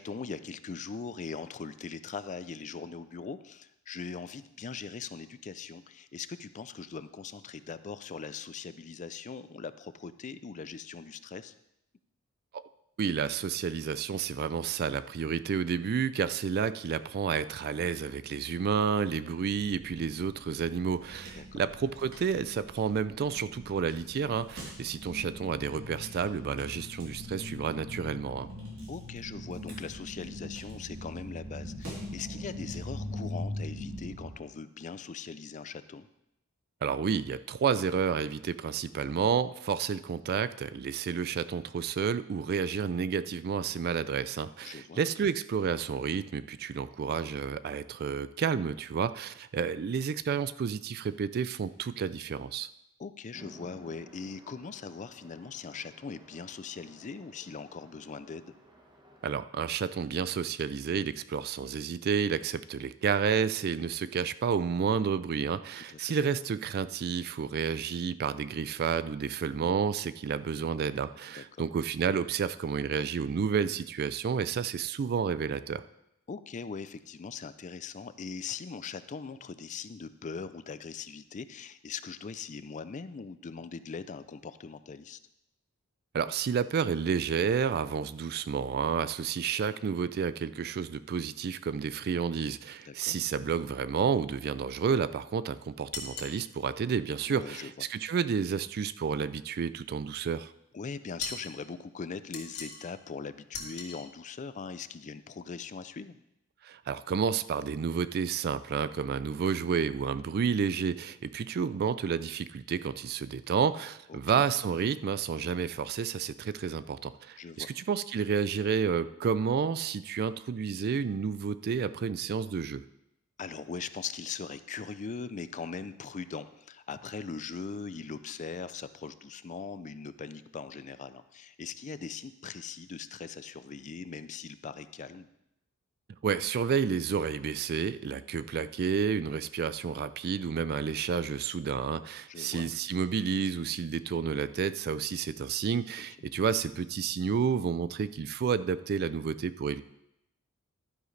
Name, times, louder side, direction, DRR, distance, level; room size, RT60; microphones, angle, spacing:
voice 1, 0.0-11.5 21.4-21.6 28.9-36.1 44.6-45.0 53.0-58.4 65.9-66.1 71.3-71.6 76.3-85.2 92.8-93.2 97.3-97.7 100.7-106.2 114.1-114.4 117.4-117.7 123.4-135.3 142.3-142.7, left 5 dB, 35° left, 13 dB, 0.4 m, -41 dB
voice 2, 13.0-28.5 36.8-52.7 59.2-75.8 86.1-100.5 106.6-122.8 136.2-149.8, right 6 dB, 45° right, 15 dB, 0.3 m, -30 dB
sound 1, 19.5-34.3, left 1 dB, 70° right, 3.3 m, -42 dB
Chatter / Traffic noise roadway noise / Train, 53.3-59.3, equal, 20° right, 1.1 m, -55 dB
sound 2, 95.9-96.4 101.2-101.5 102.3-102.9 103.5-104.0, left 4 dB, 50° left, 2.0 m, -38 dB
11.5 x 9.8 x 3.2 m, 0.84 s
head